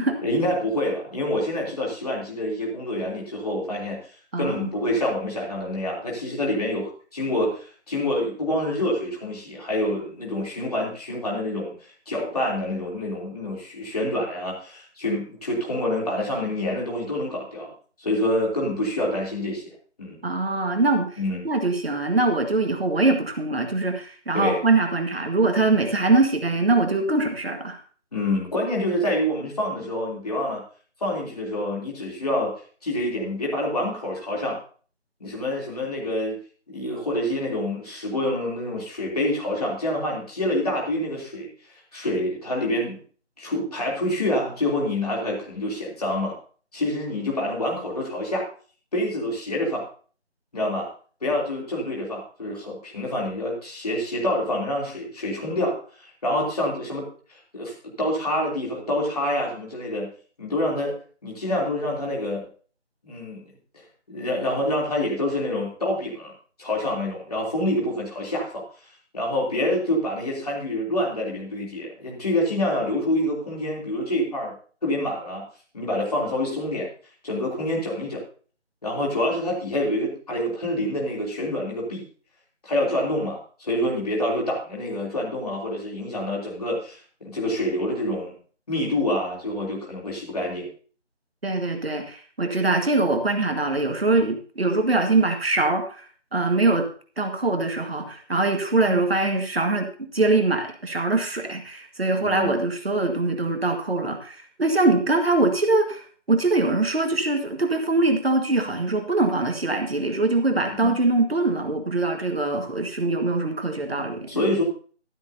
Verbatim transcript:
应该不会吧？因为我现在知道洗碗机的一些工作原理之后，我发现根本不会像我们想象的那样。它其实它里面有经过经过不光是热水冲洗，还有那种循环循环的那种搅拌的那种那种那种旋旋转啊，去去通过能把它上面粘的东西都能搞掉。所以说根本不需要担心这些。嗯哦，那我嗯，那就行啊，那我就以后我也不冲了，就是然后观对。察观察，如果它每次还能洗干净，那我就更省事儿了。嗯，关键就是在于我们放的时候，你别忘了放进去的时候，你只需要记着一点，你别把它碗口儿朝上，你什么什么那个，一或者一些那种使过用的那种水杯朝上，这样的话你接了一大堆那个水，水它里边出排不出去啊，最后你拿出来肯定就显脏了。其实你就把那碗口儿都朝下，杯子都斜着放，你知道吗？不要就正对着放，就是很平着放，你要斜斜倒着放，让水水冲掉。然后像什么呃刀叉的地方，刀叉呀什么之类的，你都让它，你尽量都是让它那个，嗯，然然后让它也都是那种刀柄朝上那种，然后锋利的部分朝下放，然后别就把那些餐具乱在里面堆积，这个尽量要留出一个空间，比如这一块儿特别满了，你把它放的稍微松点，整个空间整一整。然后主要是它底下有一个大的一个喷淋的那个旋转那个臂，它要转动嘛，所以说你别到时候挡着那个转动啊，或者是影响到整个这个水流的这种密度啊，最后就可能会洗不干净。对对对，我知道这个我观察到了，有时候有时候不小心把勺儿呃没有倒扣的时候，然后一出来的时候发现勺上接了一满勺的水，所以后来我就所有的东西都是倒扣了。那像你刚才我记得我记得有人说，就是特别锋利的刀具，好像说不能放到洗碗机里，说就会把刀具弄钝了。我不知道这个和什么有没有什么科学道理。所以说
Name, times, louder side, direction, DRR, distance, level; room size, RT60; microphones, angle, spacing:
voice 1, 0.2-4.0 4.4-11.7 12.1-17.7 18.0-19.7 20.0-20.2 21.2-21.4 24.3-24.6 28.1-30.6 31.0-32.5 32.8-34.6 35.2-36.4 36.7-41.5 41.9-43.0 43.4-46.4 46.7-48.4 48.9-49.8 50.5-50.9 51.2-60.1 60.4-61.0 61.2-62.4 63.0-63.5 64.1-66.3 66.6-68.6 69.1-74.5 74.8-75.4 75.7-76.9 77.2-78.2 78.8-82.0 82.6-88.4 88.7-90.7 98.7-99.0 102.2-102.5 110.8-111.0 114.3-114.6, left 1 dB, 30° left, -3 dB, 3.2 m, -27 dB
voice 2, 4.3-4.7 20.2-21.1 21.4-27.8 91.4-96.9 97.2-114.5, right 2 dB, 55° right, 5 dB, 1.7 m, -23 dB
13.0 x 12.5 x 2.8 m, 0.40 s
figure-of-eight pair, 165°, 36 cm